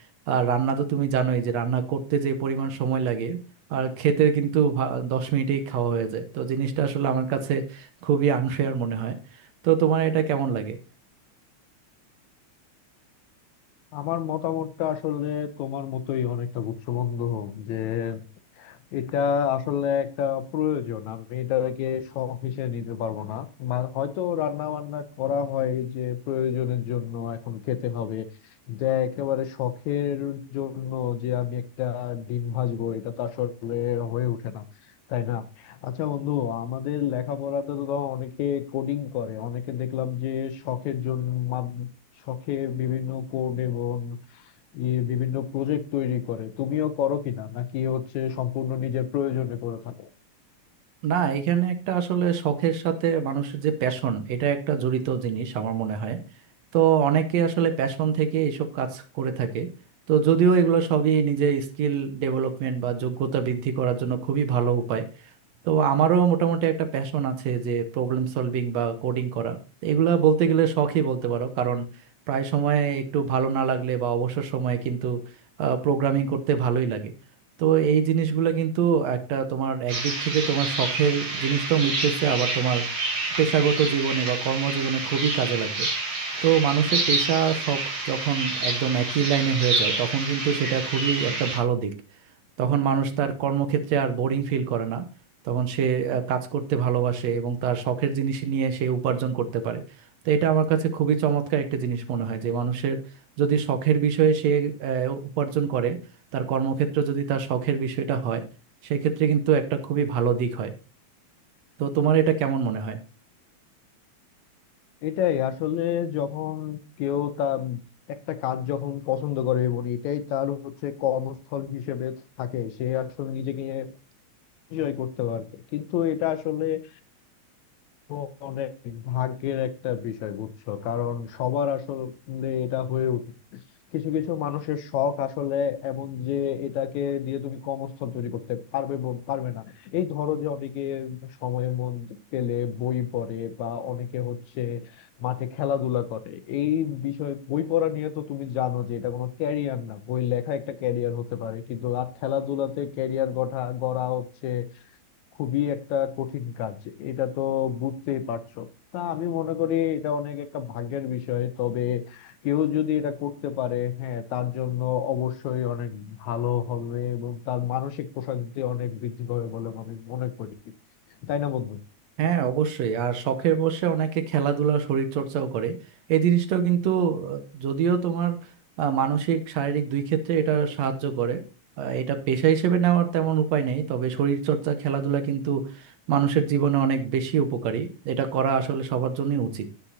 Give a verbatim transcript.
আর রান্না তো তুমি জানোই যে রান্না করতে যে পরিমাণ সময় লাগে, আর খেতে কিন্তু ভা- দশ মিনিটেই খাওয়া হয়ে যায়। তো জিনিসটা আসলে আমার কাছে খুবই আনফেয়ার মনে হয়। তো তোমার এটা কেমন লাগে? আমার মতামতটা আসলে তোমার মতোই অনেকটা গুচ্ছবন্ধ, যে এটা আসলে একটা প্রয়োজন, আমি এটাকে শখ হিসেবে নিতে পারবো না। মা- হয়তো রান্না বান্না করা হয় যে প্রয়োজনের জন্য এখন খেতে হবে, যে একেবারে শখের জন্য যে আমি একটা ডিম ভাজবো, এটা তো আসলে হয়ে ওঠে না, তাই না? আচ্ছা বন্ধু, আমাদের লেখাপড়াতে তো ধরো অনেকে কোডিং করে, অনেকে দেখলাম যে শখের জন্য মাদ- শখে বিভিন্ন কোড এবং ই বিভিন্ন প্রজেক্ট তৈরি করে। তুমিও করো কিনা, নাকি হচ্ছে সম্পূর্ণ নিজের প্রয়োজনে করে থাকো? না, এখানে একটা আসলে শখের সাথে মানুষের যে প্যাশন, এটা একটা জড়িত জিনিস আমার মনে হয়। তো অনেকে আসলে প্যাশন থেকে এইসব কাজ করে থাকে। তো যদিও এগুলো সবই নিজের স্কিল ডেভেলপমেন্ট বা যোগ্যতা বৃদ্ধি করার জন্য খুবই ভালো উপায়। তো আমারও মোটামুটি একটা প্যাশন আছে যে প্রবলেম সলভিং বা কোডিং করা। এগুলা বলতে গেলে শখই বলতে পারো, কারণ প্রায় সময় একটু ভালো না লাগলে বা অবসর সময়ে কিন্তু প্রোগ্রামিং করতে ভালোই লাগে। তো এই জিনিসগুলো কিন্তু একটা তোমার একদিক থেকে তোমার শখের জিনিসটাও মিটতেছে, আবার তোমার পেশাগত জীবনে বা কর্মজীবনে খুবই কাজে লাগবে। তো মানুষের পেশা শখ যখন একদম একই লাইনে হয়ে যায় তখন কিন্তু সেটা খুবই একটা ভালো দিক। তখন মানুষ তার কর্মক্ষেত্রে আর বোরিং ফিল করে না। তখন সে আহ, কাজ করতে ভালোবাসে এবং তার শখের জিনিস নিয়ে সে উপার্জন করতে পারে। তো এটা আমার কাছে খুবই চমৎকার একটা জিনিস মনে হয় যে মানুষের যদি শখের বিষয়ে সে আহ, উপার্জন করে, তার কর্মক্ষেত্র যদি তার শখের বিষয়টা হয়, সেক্ষেত্রে কিন্তু একটা খুবই ভালো দিক হয়। তো তোমার এটা কেমন মনে হয়? এটাই আসলে, যখন কেউ তার একটা কাজ যখন পছন্দ করে এবং এটাই তার হচ্ছে কর্মস্থল হিসেবে থাকে, সে আসলে নিজেকে এনজয় করতে পারবে। কিন্তু এটা আসলে অনেক ভাগ্যের একটা বিষয়, বুঝছো? কারণ সবার আসলে এটা হয়ে ওঠে। কিছু কিছু মানুষের শখ আসলে এমন যে এটাকে দিয়ে তুমি কর্মস্থল তৈরি করতে পারবে ব- পারবে না। এই ধরো যে অনেকে সময় মন পেলে বই পড়ে, বা অনেকে হচ্ছে মাঠে খেলাধুলা করে। এই বিষয় বই পড়া নিয়ে তো তুমি জানো যে এটা কোনো ক্যারিয়ার না, বই লেখা একটা ক্যারিয়ার হতে পারে, কিন্তু আর খেলাধুলাতে ক্যারিয়ার গঠা গড়া হচ্ছে খুবই একটা কঠিন কাজ। এটা তো বুঝতেই পারছো। তা আমি মনে করি এটা অনেক একটা ভাগ্যের বিষয়। তবে কেউ যদি এটা করতে পারে, হ্যাঁ, তার জন্য অবশ্যই অনেক ভালো হবে এবং তার মানসিক প্রশান্তি অনেক বৃদ্ধি পাবে বলে আমি মনে করি, তাই না বন্ধু? হ্যাঁ, অবশ্যই। আর শখের বসে অনেকে খেলাধুলা শরীর চর্চাও করে। এই জিনিসটাও কিন্তু আহ, যদিও তোমার আহ, মানসিক শারীরিক দুই ক্ষেত্রে এটা সাহায্য করে। আহ, এটা পেশা হিসেবে নেওয়ার তেমন উপায় নেই, তবে শরীর চর্চা খেলাধুলা কিন্তু মানুষের জীবনে অনেক বেশি উপকারী। এটা করা আসলে সবার জন্যই উচিত।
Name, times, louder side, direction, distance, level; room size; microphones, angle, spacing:
voice 1, 0.3-3.4 3.7-9.2 9.6-10.8 51.0-56.2 56.7-59.7 60.1-65.1 65.6-69.6 69.8-71.9 72.3-75.2 75.6-77.1 77.6-82.9 83.4-85.9 86.4-91.9 92.6-95.1 95.5-99.8 100.3-103.0 103.4-106.0 106.3-108.4 108.8-110.7 111.8-113.0 172.2-175.8 176.1-178.4 178.8-181.4 181.8-189.7, right 7 dB, 70° right, 2.0 m, -24 dB
voice 2, 13.9-18.3 18.6-28.3 28.7-34.6 35.1-41.9 42.2-44.4 44.7-50.1 115.0-117.8 118.1-123.9 124.7-126.9 128.1-133.2 133.5-133.6 133.9-154.7 155.4-170.5 171.2-171.8, left 10 dB, 80° left, 2.1 m, -28 dB
sound 1, 79.9-91.6, right 2 dB, 55° right, 4.1 m, -28 dB
16.5 x 6.1 x 2.8 m
omnidirectional pair, 3.3 m